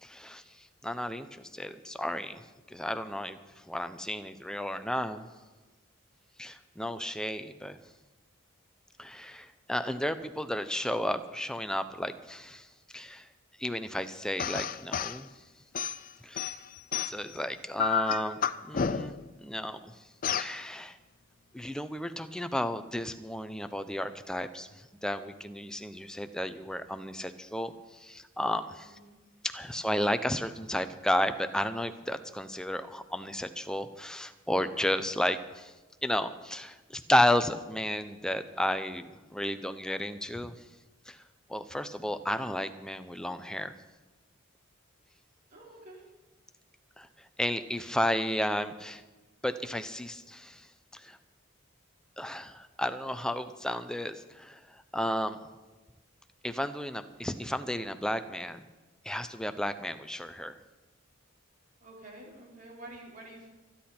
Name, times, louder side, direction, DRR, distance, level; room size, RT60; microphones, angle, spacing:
voice 1, 0.0-5.3 6.4-7.8 9.0-13.3 13.6-15.3 16.2-16.5 16.9-19.9 20.3-21.0 21.5-29.0 29.4-35.7 36.0-40.5 41.1-41.2 41.5-43.7 47.0-47.1 47.4-49.0 49.4-50.7 50.9-51.2 52.2-55.4 56.4-58.6 59.0-60.5, left 1 dB, 5° left, 9 dB, 0.6 m, -33 dB
sound 1, 14.4-15.2 15.7-17.4 17.8-19.3 20.2-20.5, left 7 dB, 40° left, 0.5 m, -31 dB
voice 2, 28.8-29.2 45.5-46.0 61.8-63.5, right 1 dB, 40° right, -3 dB, 4.5 m, -48 dB
24.5 x 10.5 x 4.4 m, 1.2 s
head